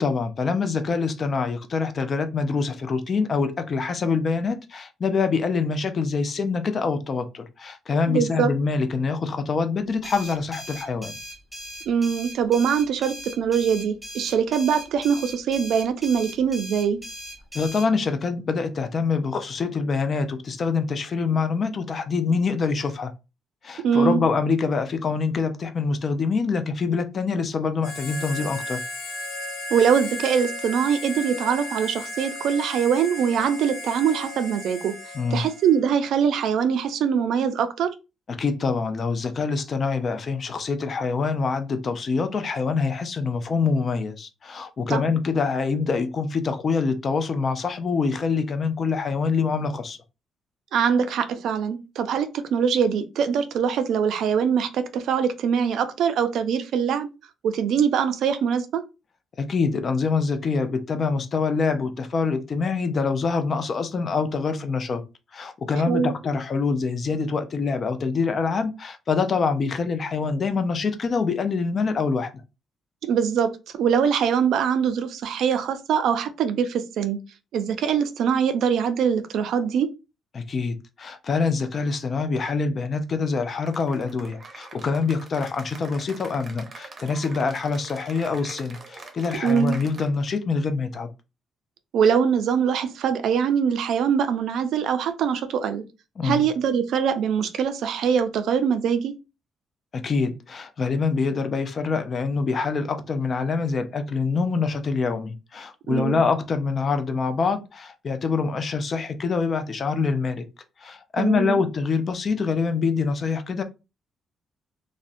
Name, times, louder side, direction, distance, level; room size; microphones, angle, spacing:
voice 1, 0.0-11.2 17.5-23.1 23.6-28.8 35.1-35.4 38.3-50.0 59.4-65.0 65.3-72.3 80.3-91.1 96.2-96.5 99.9-110.4 110.8-113.6, left 4 dB, 45° left, 0.4 m, -25 dB
voice 2, 8.1-8.5 11.9-17.0 23.8-24.2 29.7-34.9 35.3-37.9 44.9-45.0 50.7-57.1 57.4-58.8 65.9-66.1 73.0-77.2 77.5-79.9 89.4-89.7 91.9-95.8 96.2-99.1 105.9-106.2 111.2-111.6, right 7 dB, 75° right, 0.4 m, -23 dB
sound 1, 10.0-17.9, equal, 5° right, 1.2 m, -39 dB
Harmonica, 27.8-35.8, left 1 dB, 80° left, 0.7 m, -35 dB
Cheering / Applause, 83.7-90.4, right 3 dB, 40° right, 0.6 m, -44 dB
2.5 x 2.1 x 2.5 m
cardioid pair, 90°, 0 cm